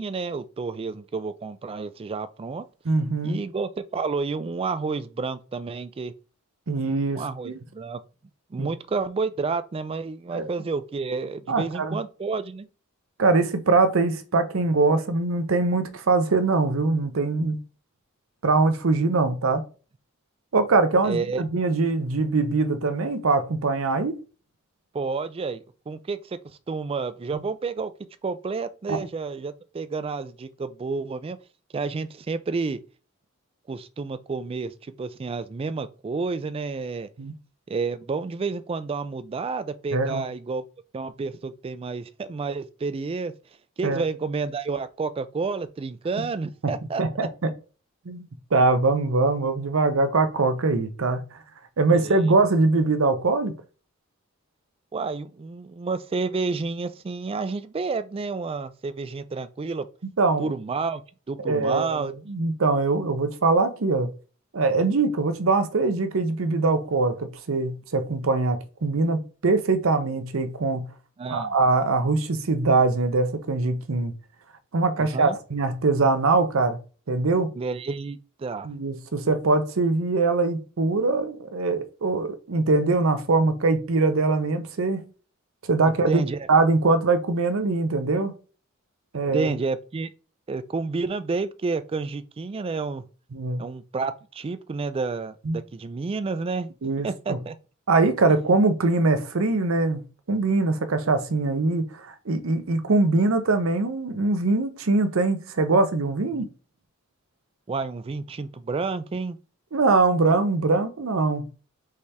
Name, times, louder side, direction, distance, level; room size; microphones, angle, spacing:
voice 1, 0.0-2.6 3.2-6.1 7.1-8.0 8.5-12.7 21.0-21.4 24.9-26.4 26.7-27.9 28.2-31.4 31.7-32.8 33.7-37.1 37.7-40.6 40.9-43.3 43.8-47.0 51.9-52.3 54.9-59.9 60.4-61.0 61.3-62.1 71.2-71.5 75.0-75.4 77.6-78.7 86.1-86.5 89.3-90.1 90.5-93.0 93.6-96.7 97.0-97.6 106.3-106.4 107.7-109.4, right 4 dB, 25° right, 0.3 m, -30 dB
voice 2, 2.9-3.4 6.7-7.6 8.6-8.7 10.3-10.5 11.5-12.0 13.2-17.6 18.4-19.6 20.5-24.2 27.3-27.4 28.9-29.0 37.2-37.3 39.9-40.2 43.8-44.0 47.0-47.5 48.1-51.2 51.8-53.5 60.2-60.5 61.4-64.1 64.5-70.9 71.3-74.1 74.7-76.8 77.1-77.5 78.6-85.0 85.7-86.2 86.5-88.3 89.1-89.5 93.3-93.6 95.4-95.6 96.8-97.4 97.9-100.0 100.3-106.5 109.7-111.4, right 3 dB, 70° right, 0.6 m, -22 dB
4.8 x 3.4 x 2.8 m
head